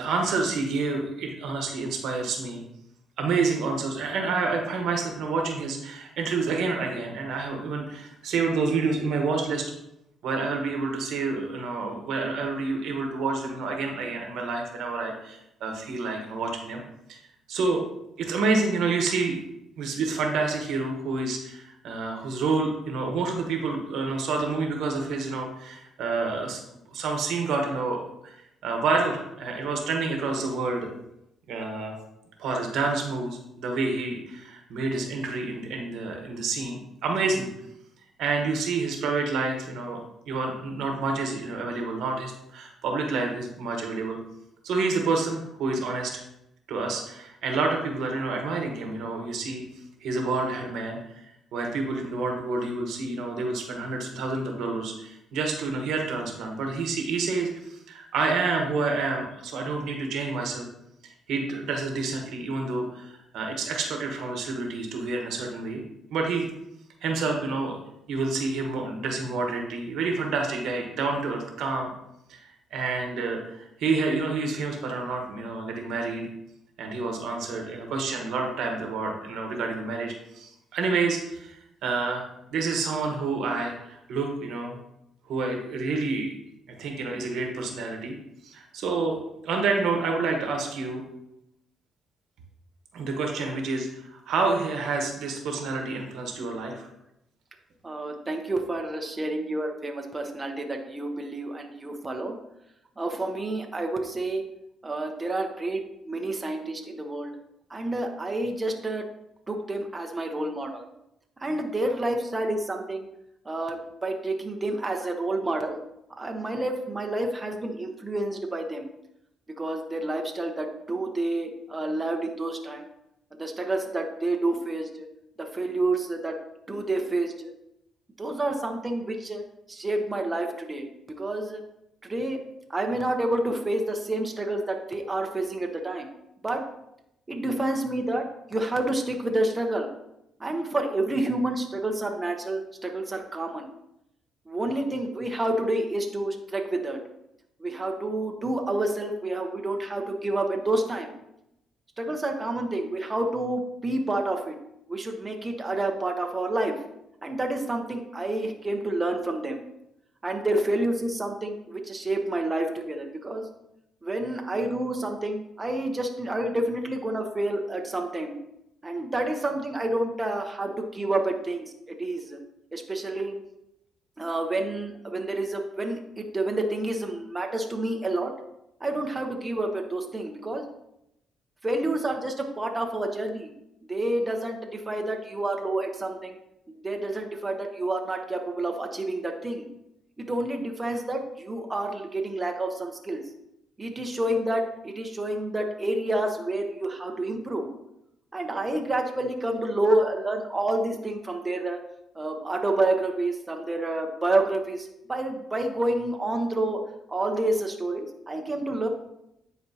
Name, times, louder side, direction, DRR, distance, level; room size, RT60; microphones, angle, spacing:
voice 1, 0.0-2.6 3.2-9.7 10.2-16.8 17.1-17.2 17.5-17.8 18.2-19.4 19.8-28.3 28.6-30.9 31.5-32.0 32.4-37.5 38.2-44.2 44.6-46.2 46.7-49.6 50.0-51.2 51.5-60.7 61.0-65.8 66.1-66.5 67.0-67.8 68.1-71.9 72.3-76.3 76.8-82.2 82.5-84.8 85.3-86.3 86.8-88.1 88.4-91.0 92.9-96.9, right 3 dB, 80° right, 2 dB, 1.2 m, -28 dB
voice 2, 97.8-102.4 103.0-104.4 104.8-107.3 107.7-109.1 109.5-110.8 111.4-113.1 113.4-115.8 116.2-118.9 119.5-122.9 123.3-125.1 125.4-126.4 126.7-127.5 128.2-129.4 129.7-131.6 132.0-132.4 132.7-136.1 136.4-136.7 137.3-139.9 140.4-143.7 144.5-147.0 147.6-151.1 152.0-154.6 154.9-156.8 157.2-159.6 160.2-163.5 164.0-168.4 168.8-172.4 172.7-173.3 174.2-178.3 178.8-180.6 181.6-183.5 183.9-186.4 186.7-189.7 190.2-193.2 193.8-197.7 198.3-201.8 202.1-206.8 207.1-208.9, right 2 dB, 20° right, 2 dB, 0.8 m, -29 dB
9.4 x 4.3 x 2.8 m, 0.83 s
cardioid pair, 90°, 0 cm